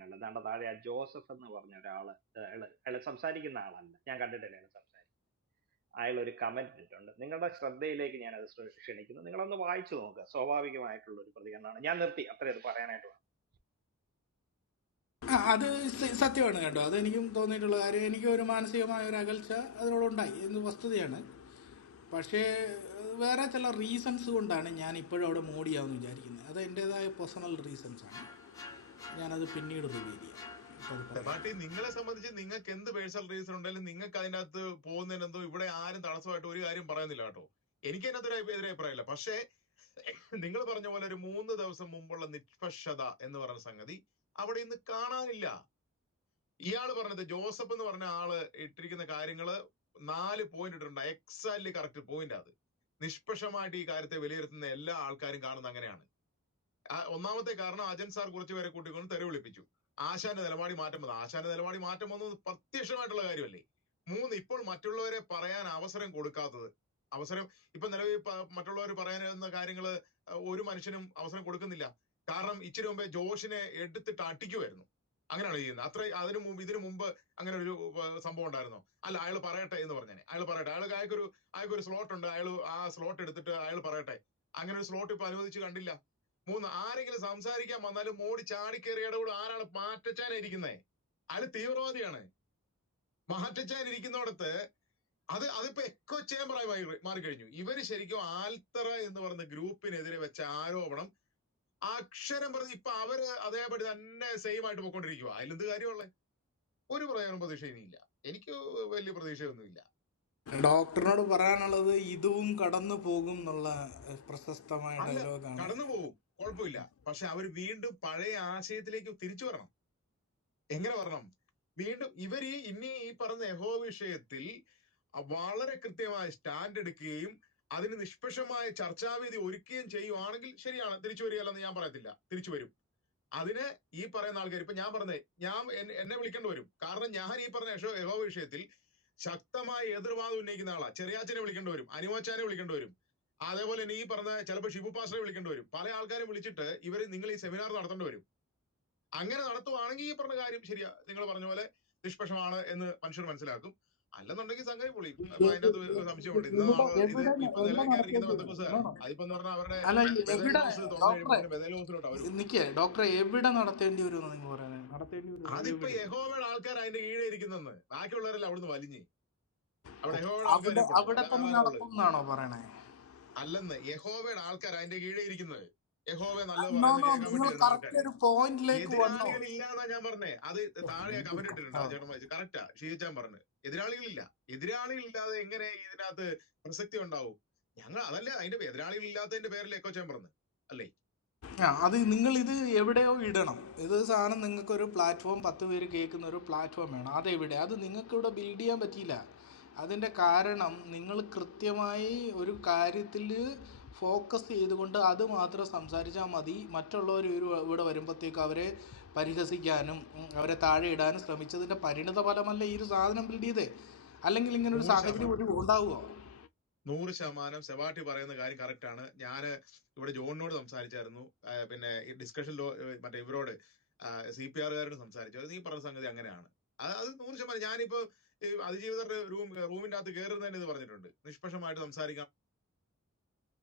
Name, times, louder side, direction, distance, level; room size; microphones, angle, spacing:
voice 1, 0.0-4.7 5.9-13.2, right 6 dB, 45° right, 0.3 m, -39 dB
voice 2, 15.2-31.2 110.5-115.7 155.2-159.0 159.8-161.4 162.1-166.0 169.8-170.2 170.4-173.4 176.5-179.4 180.8-181.4 181.7-182.0 191.4-216.5, left 7 dB, 80° left, 0.4 m, -31 dB
sound 1, 28.1-32.4, left 4 dB, 15° left, 0.5 m, -49 dB
voice 3, 31.1-37.5 37.8-39.5 40.0-44.0 44.3-45.6 46.6-49.7 49.9-52.4 53.0-56.0 56.9-59.6 60.0-63.6 64.1-66.7 67.1-67.5 67.7-71.9 72.3-74.8 75.3-84.2 84.5-86.0 86.5-90.8 91.3-92.3 93.3-94.7 95.3-101.1 101.8-106.1 106.9-108.0 108.2-109.8 115.0-115.3 115.6-119.7 120.7-121.3 121.8-124.6 125.1-127.4 127.7-132.7 133.3-138.7 139.2-142.9 143.4-148.2 149.1-151.7 152.0-153.7 154.1-159.9 160.3-162.4 165.4-169.0 170.0-171.8 173.3-175.7 176.1-177.9 178.7-183.4 183.6-186.4 186.6-187.3 187.8-190.3 190.7-190.9 214.7-215.3 216.8-223.7 224.0-226.5 226.8-228.1 228.4-232.2, left 4 dB, 65° left, 0.8 m, -38 dB
2.9 x 2.8 x 2.2 m
head